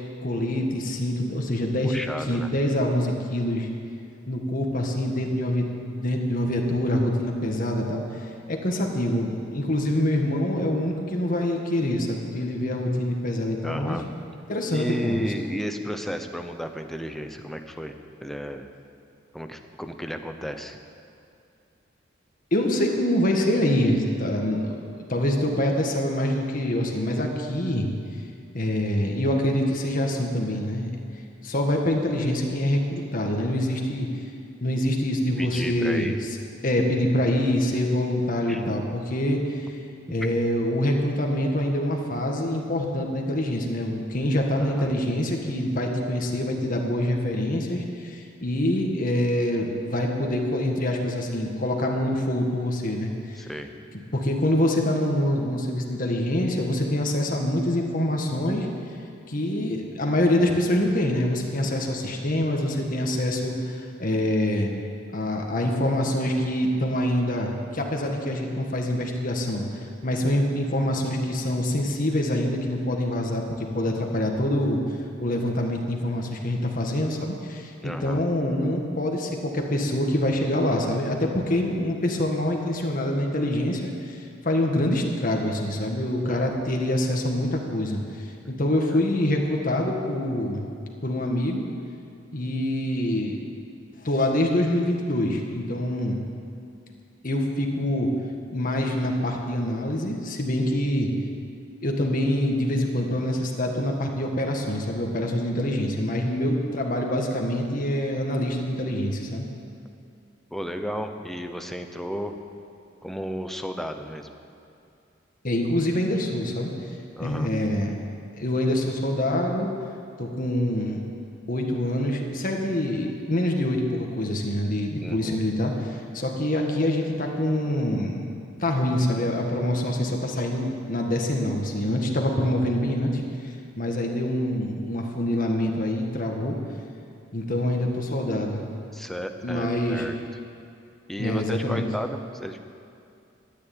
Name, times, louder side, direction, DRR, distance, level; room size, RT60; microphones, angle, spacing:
voice 1, 0.2-2.0 2.3-3.7 4.3-8.0 8.5-14.0 14.5-15.3 22.5-24.7 25.1-27.9 28.5-30.9 31.4-34.1 34.6-36.1 36.6-39.7 40.1-53.5 54.1-58.7 59.3-64.7 65.1-74.8 75.2-88.0 88.5-90.7 91.0-91.7 92.3-93.4 94.0-96.2 97.2-98.1 98.5-101.1 101.8-109.5 115.4-116.7 117.2-117.9 118.4-119.7 120.2-121.0 121.5-128.2 128.6-133.2 133.8-136.6 137.3-138.7 139.4-140.0 141.2-141.8, left 1 dB, 45° left, 1 dB, 1.7 m, -25 dB
voice 2, 1.8-2.5 13.6-14.0 14.7-17.9 18.2-18.7 19.3-20.8 35.4-36.2 38.5-38.8 44.6-44.9 53.4-53.7 77.8-78.2 86.2-86.6 88.9-89.0 110.5-112.3 113.0-114.3 117.2-117.5 125.0-125.4 138.9-140.4 141.1-142.6, equal, ahead, 5 dB, 0.9 m, -33 dB
13.5 x 10.0 x 8.7 m, 2.5 s
head